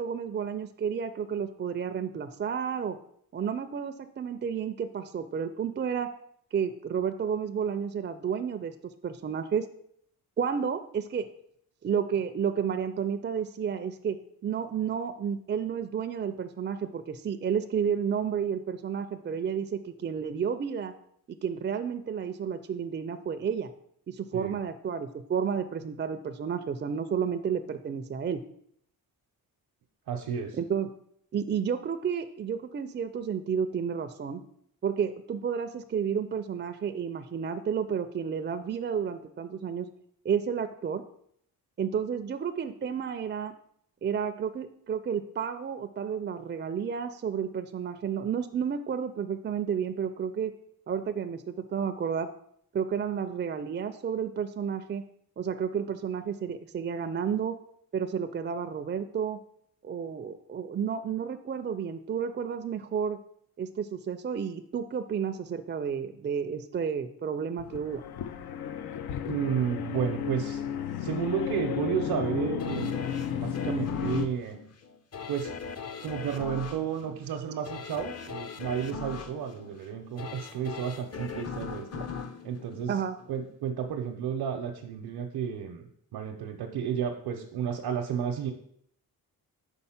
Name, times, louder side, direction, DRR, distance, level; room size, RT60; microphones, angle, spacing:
voice 1, 0.0-3.0 3.3-6.1 6.5-8.7 9.0-9.7 10.4-11.3 11.8-14.2 14.4-20.9 21.4-23.7 24.1-28.4 30.5-30.9 31.3-34.4 34.8-39.9 40.2-41.0 41.8-43.5 44.0-50.5 50.9-52.3 52.7-55.0 55.4-57.6 57.9-59.4 59.8-63.2 63.6-68.0 82.9-83.2, right 7 dB, 30° right, 9 dB, 0.4 m, -31 dB
voice 2, 30.1-30.6 69.3-70.6 71.0-74.6 75.3-75.5 76.0-82.0 82.4-82.9 83.3-85.8 86.1-88.5, right 8 dB, 85° right, 2 dB, 0.7 m, -32 dB
sound 1, 67.6-74.3, left 8 dB, 85° left, 0.6 m, -33 dB
sound 2, 72.6-83.5 84.0-84.1, left 5 dB, 40° left, 0.6 m, -40 dB
5.5 x 4.0 x 5.7 m, 0.68 s
cardioid pair, 110°, 37 cm